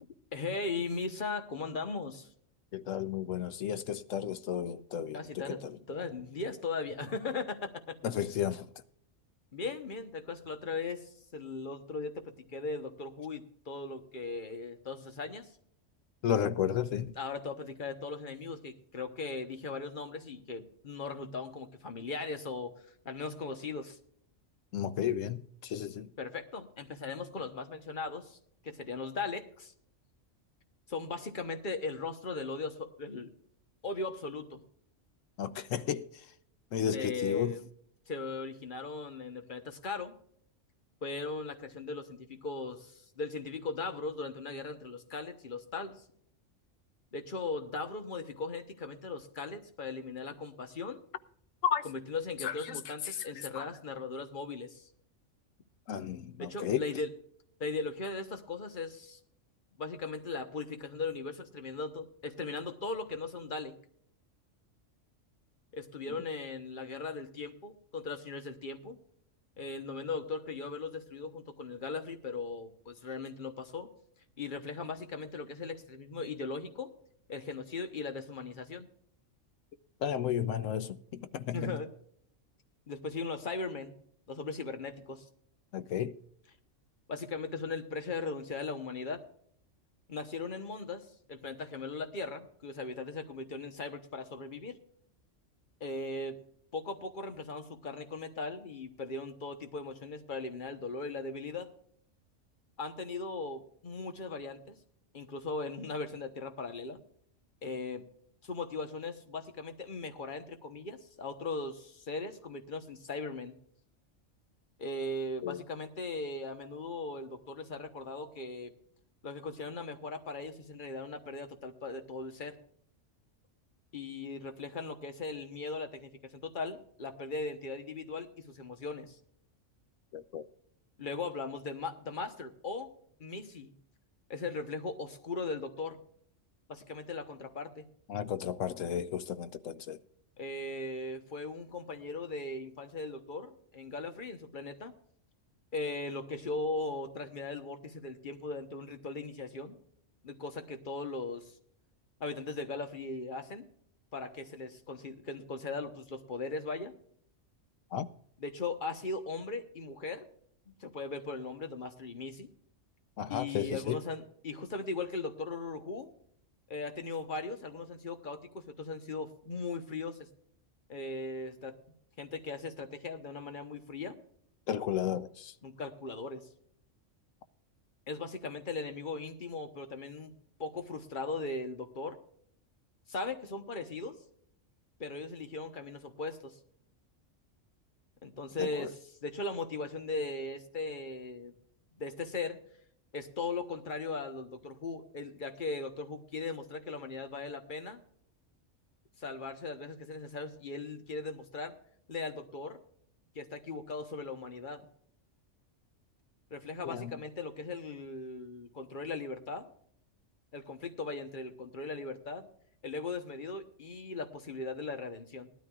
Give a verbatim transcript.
Hey, Misa, ¿cómo andamos? ¿Qué tal? Muy buenos días, casi tardes, todo bien, todo bien. Casi ¿Tú qué tarde, tal? todas, días todavía. Efectivamente. Bien, bien, ¿te acuerdas que la otra vez, el otro día te platiqué de Doctor Who y todo lo que, todas sus hazañas? ¿Lo recuerdas? Sí. Ahora te voy a platicar de todos los enemigos, que creo que dije varios nombres y que no resultaban como que familiares o al menos conocidos. Ok, bien. Sí, sí, sí. Perfecto, empezaremos con los más mencionados, que serían los Daleks. Son básicamente el rostro del odio, so- del odio absoluto. Ok. Muy descriptivo. Eh, se originaron en el planeta Skaro. Fueron la creación de los científicos, del científico Davros durante una guerra entre los Kalets y los Tals. De hecho, Davros modificó genéticamente a los Kalets para eliminar la compasión, convirtiéndose en criaturas mutantes encerradas en armaduras móviles. An- De ok. hecho, la, ide- la ideología de estas cosas es básicamente la purificación del universo, exterminando, exterminando todo lo que no sea un Dalek. Estuvieron en la Guerra del Tiempo contra los Señores del Tiempo. El noveno Doctor creyó haberlos destruido junto con el Gallifrey, pero pues realmente no pasó. Y reflejan básicamente lo que es el extremismo ideológico, el genocidio y la deshumanización. Era muy humano eso. Después siguen los Cybermen, los hombres cibernéticos. Ok. Básicamente son el precio de renunciar a la humanidad. Nacieron en Mondas, el planeta gemelo de la Tierra, cuyos habitantes se convirtieron en cyborgs para sobrevivir. Eh, poco a poco reemplazaron su carne con metal y perdieron todo tipo de emociones para eliminar el dolor y la debilidad. Han tenido muchas variantes, incluso en una versión de la Tierra paralela. Eh, su motivación es básicamente mejorar, entre comillas, a otros seres, convirtiéndose en Cybermen. Eh, básicamente, a menudo el doctor les ha recordado que lo que consideran una mejora para ellos es en realidad una pérdida total pa- de todo el ser y reflejan lo que es el miedo a la tecnificación total, la pérdida de identidad individual y sus emociones. De acuerdo. Luego hablamos de Ma- The Master o Missy. Es el reflejo oscuro del doctor, básicamente la contraparte. Una contraparte, eh, justamente pensé. Eh, fue un compañero de infancia del doctor en Gallifrey, en su planeta. Eh, lo que yo transmirar el vórtice del tiempo durante un ritual de iniciación, de cosa que todos los habitantes de Gallifrey hacen para que se les conci- que conceda los, los poderes, vaya. Ah, De hecho, ha sido hombre y mujer, se puede ver por el nombre, The Master y Missy. ajá, sí, Y sí, algunos sí. han, y justamente igual que el Doctor Who, eh, ha tenido varios, algunos han sido caóticos y otros han sido muy fríos, es- eh, esta- gente que hace estrategia de una manera muy fría, Calculadores. no calculadores. Es básicamente el enemigo íntimo, pero también un poco frustrado del Doctor. Sabe que son parecidos, pero ellos eligieron caminos opuestos. De acuerdo. Entonces, de hecho, la motivación de este, de este ser es todo lo contrario al Doctor Who, el- ya que Doctor Who quiere demostrar que la humanidad vale la pena salvarse las veces que sea necesario y él quiere demostrarle al Doctor que está equivocado sobre la humanidad. Refleja Bien. básicamente lo que es el control y la libertad, el conflicto vaya entre el control y la libertad, el ego desmedido y la posibilidad de la redención.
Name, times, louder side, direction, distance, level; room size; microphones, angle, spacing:
voice 1, 0.3-2.3 5.1-5.6 5.9-8.0 9.5-15.5 17.2-22.7 23.0-24.0 26.2-28.4 28.6-29.7 30.9-33.3 33.8-34.6 36.9-37.6 38.1-40.1 41.0-46.0 47.1-51.0 51.8-54.9 56.4-57.1 57.6-59.2 59.8-63.7 65.7-69.0 69.6-73.9 74.4-76.9 77.3-78.9 81.5-81.9 82.9-84.0 84.3-85.2 87.1-89.2 90.1-94.8 95.8-96.4 96.7-101.7 102.8-104.8 105.1-107.0 107.6-108.0 108.4-113.5 114.8-118.7 119.2-122.6 123.9-129.2 131.0-132.9 133.2-133.7 134.3-136.0 136.7-137.9 140.4-144.9 145.7-149.8 150.2-151.5 152.2-153.7 154.1-156.9 158.4-160.3 160.8-162.5 163.3-166.1 166.7-170.3 170.9-171.8 172.2-174.2 175.6-176.5 178.1-180.3 180.6-182.2 183.1-184.2 185.0-186.6 188.2-191.5 192.0-192.6 193.1-198.0 199.2-201.7 202.1-202.8 203.3-204.8 206.5-209.7 210.5-212.5 212.8-215.5, left 3 dB, 45° left, 1.2 m, -38 dB
voice 2, 2.7-5.8 8.0-8.7 16.2-17.1 24.7-26.1 35.4-36.3 36.7-37.6 51.6-51.9 52.4-53.7 55.9-56.8 80.0-81.8 85.7-86.2 115.4-115.6 130.1-130.5 138.1-140.0 157.9-158.1 163.2-164.0 174.7-175.5 188.6-188.9 206.8-207.2, left 9 dB, 80° left, 1.0 m, -33 dB
19.0 x 12.5 x 2.4 m
omnidirectional pair, 1.3 m